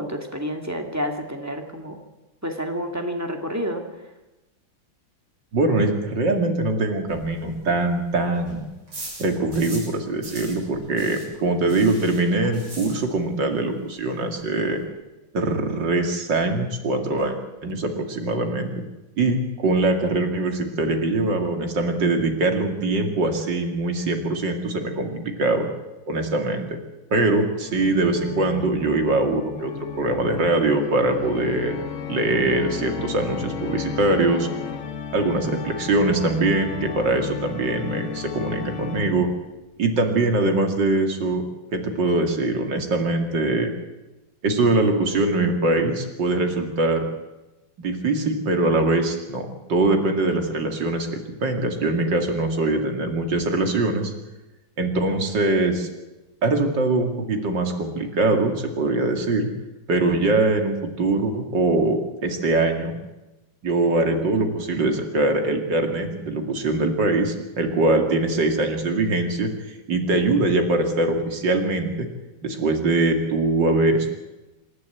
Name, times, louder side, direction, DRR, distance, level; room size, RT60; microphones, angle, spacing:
voice 1, 0.0-2.0 2.4-3.8, equal, 10° right, 3 dB, 2.1 m, -29 dB
voice 2, 5.5-8.7 9.2-14.8 15.3-17.4 17.6-18.8 19.2-25.7 26.1-26.8 27.1-31.7 32.1-34.5 35.1-39.3 39.8-41.4 41.7-43.7 44.4-47.1 47.8-54.1 54.8-55.9 56.4-59.5 59.9-63.0 63.6-72.1 72.4-74.1, right 2 dB, 60° right, 4 dB, 2.9 m, -22 dB
sound 1, 7.1-10.0 10.2-13.4 13.7-13.8 14.1-14.2 14.4-14.9, right 2 dB, 80° right, 8.0 m, -40 dB
Organ, 27.7-39.5, left 7 dB, 45° left, 1.3 m, -34 dB
27.0 x 11.5 x 8.5 m, 1.0 s
omnidirectional pair, 2.2 m